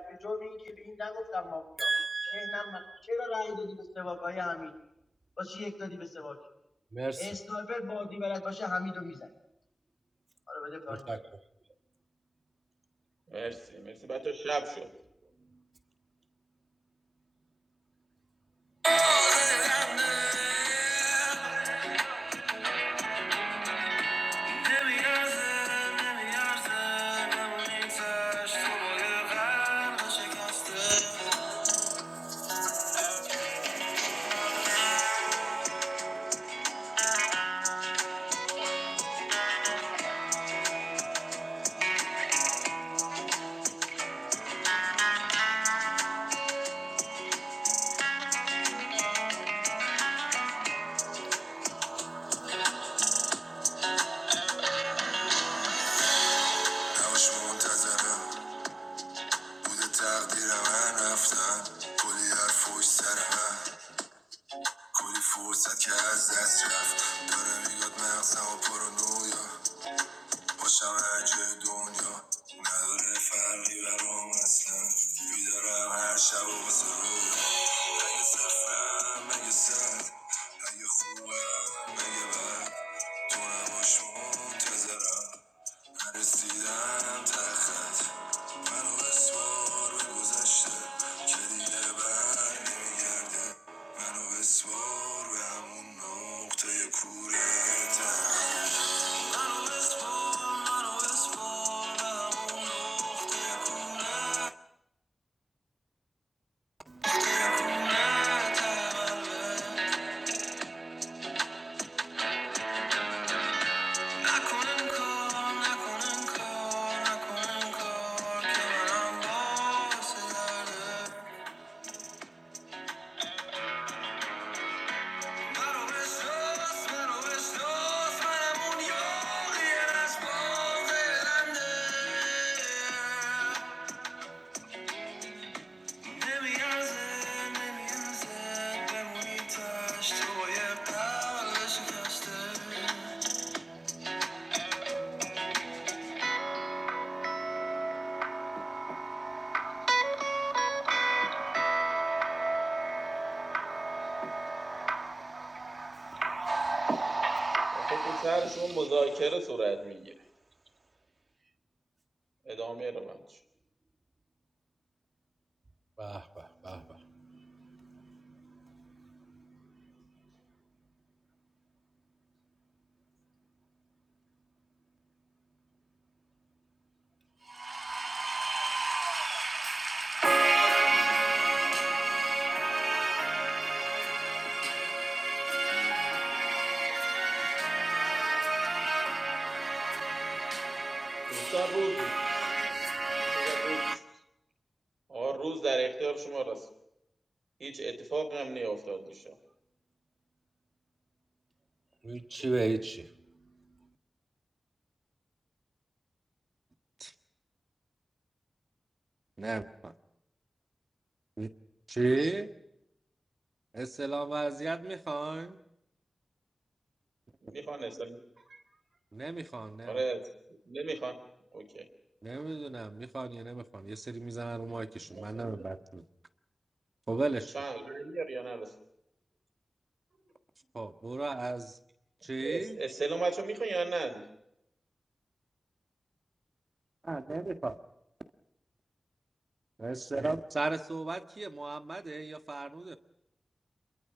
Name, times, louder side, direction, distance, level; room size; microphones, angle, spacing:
voice 1, 0.0-1.9 2.3-4.7 5.4-6.4 7.2-9.3 10.5-11.2, left 3 dB, 75° left, 5.0 m, -37 dB
voice 2, 1.8-3.0 6.9-7.3 10.9-11.2 13.5-13.6 18.8-64.1 64.5-104.5 106.9-158.9 166.0-169.9 177.4-194.0 202.0-203.1 207.0-207.1 209.4-209.9 211.4-211.5 211.9-212.5 213.7-215.6 219.1-220.0 222.2-226.0 227.1-227.5 230.7-231.8 232.2-232.8 237.1-237.7 239.8-243.0, right 3 dB, 50° right, 1.7 m, -31 dB
voice 3, 13.3-14.9 157.9-160.1 162.4-163.4 191.3-192.1 193.3-193.8 195.1-196.6 197.6-199.3 217.4-218.2 218.5-218.6 219.8-220.2 220.7-221.2 221.5-221.9 225.1-225.6 227.5-228.7 232.4-234.2, right 3 dB, 80° right, 4.1 m, -34 dB
27.5 x 23.0 x 6.0 m
wide cardioid pair, 65°, 0 cm